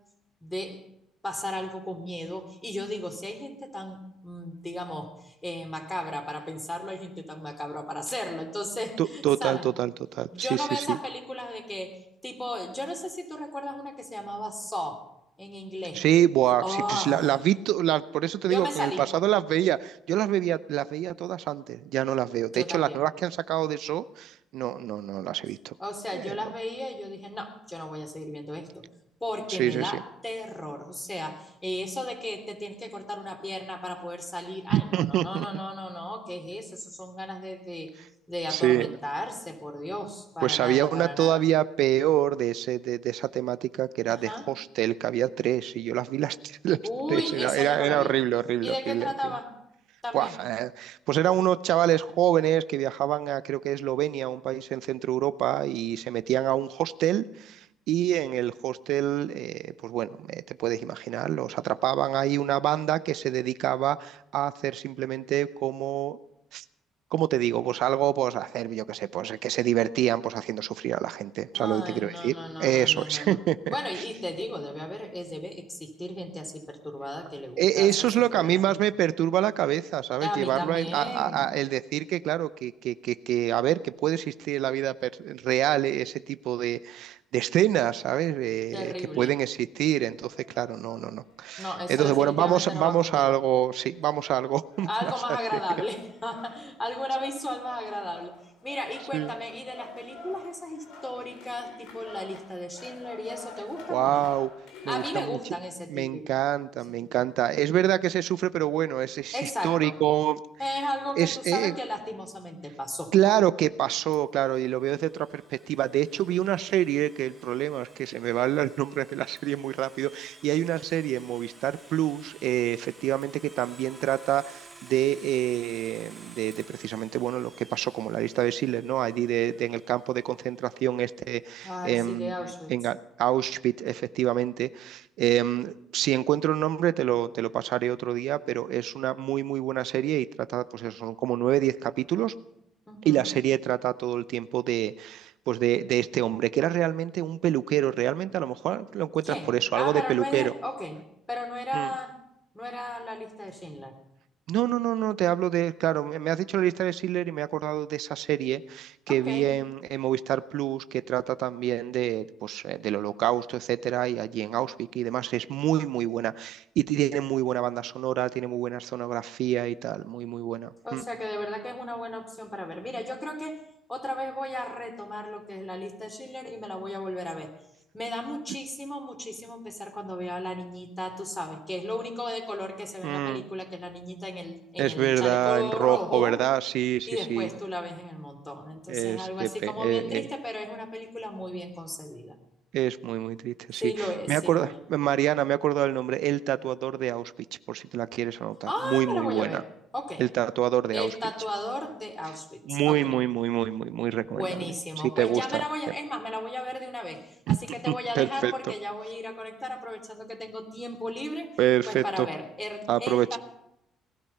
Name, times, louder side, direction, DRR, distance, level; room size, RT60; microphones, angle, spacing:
voice 1, 0.4-0.8 1.2-9.7 10.3-15.0 15.4-16.0 16.6-17.3 18.5-19.1 22.5-23.0 25.8-28.8 29.2-37.9 38.3-41.4 44.1-44.5 46.8-48.1 48.6-49.5 50.0-50.4 71.5-73.4 73.6-78.8 80.2-81.4 88.7-89.3 91.6-93.4 94.8-98.4 98.6-104.2 104.9-106.3 106.9-107.2 109.3-110.0 110.6-113.1 131.6-132.7 142.9-143.3 149.2-151.0 151.3-152.2 152.5-153.9 159.1-159.5 170.8-173.6 173.9-177.5 177.9-186.4 187.1-192.3 193.8-194.7 198.7-199.6 199.9-200.2 200.9-203.2 204.3-207.4 207.6-211.5 211.8-213.4, left 1 dB, 10° left, 6 dB, 3.1 m, -35 dB
voice 2, 9.0-11.0 15.9-25.7 26.1-26.4 29.5-30.0 34.7-35.5 38.5-39.0 40.4-46.8 47.1-49.1 50.1-66.2 66.5-66.6 67.1-72.3 72.6-74.0 77.6-95.1 99.1-99.3 103.9-104.5 104.9-105.4 105.9-110.4 111.2-111.7 113.1-140.3 140.5-142.3 143.1-150.5 151.7-151.9 154.5-171.0 183.0-183.5 184.8-187.5 188.9-190.3 192.7-197.3 197.7-199.6 200.2-201.1 202.7-204.6 205.2-205.6 207.5-207.6 207.9-208.5 211.6-212.3 212.9-213.4, right 13 dB, 80° right, 15 dB, 0.5 m, -27 dB
sound 1, 90.1-105.1, left 2 dB, 90° left, 4.0 m, -48 dB
Domestic sounds home sounds, 114.1-130.9, right 2 dB, 15° right, 2.6 m, -53 dB
19.0 x 12.0 x 5.6 m, 0.81 s
cardioid pair, 110°, 0 cm